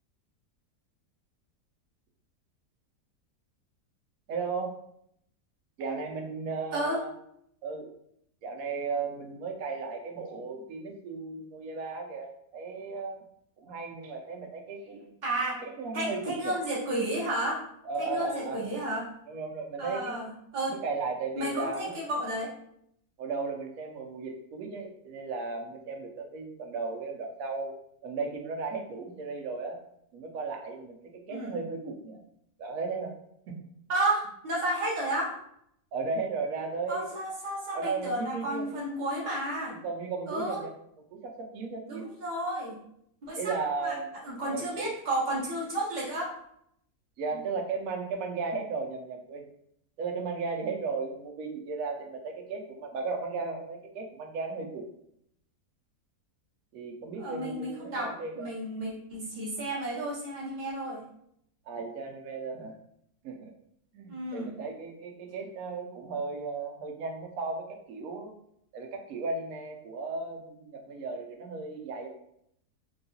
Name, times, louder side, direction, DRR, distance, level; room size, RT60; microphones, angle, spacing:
voice 1, 4.3-4.7 5.8-7.1 7.6-7.9 8.4-13.2 13.6-15.1 15.6-16.6 17.9-18.7 19.3-20.1 20.7-21.9 23.2-27.7 28.0-29.8 30.1-31.0 31.3-32.2 32.6-33.1 33.5-33.6 35.9-37.1 37.7-38.7 39.8-40.7 41.1-42.1 43.3-44.1 44.4-44.7 47.2-49.4 50.0-54.8 56.7-58.5 61.7-62.7 63.2-63.5 63.9-68.3 68.7-72.1, right 4 dB, 70° right, 3 dB, 1.0 m, -35 dB
voice 2, 6.7-7.0 15.2-15.6 15.9-17.6 18.0-19.0 19.8-20.8 21.4-22.5 31.3-31.6 33.9-35.3 36.9-39.8 40.3-40.6 41.9-42.8 43.2-43.5 43.8-44.0 44.2-46.3 47.3-47.4 57.2-61.0 64.1-64.5, right 1 dB, 35° right, -5 dB, 0.9 m, -32 dB
3.6 x 2.3 x 2.7 m, 0.72 s
omnidirectional pair, 1.7 m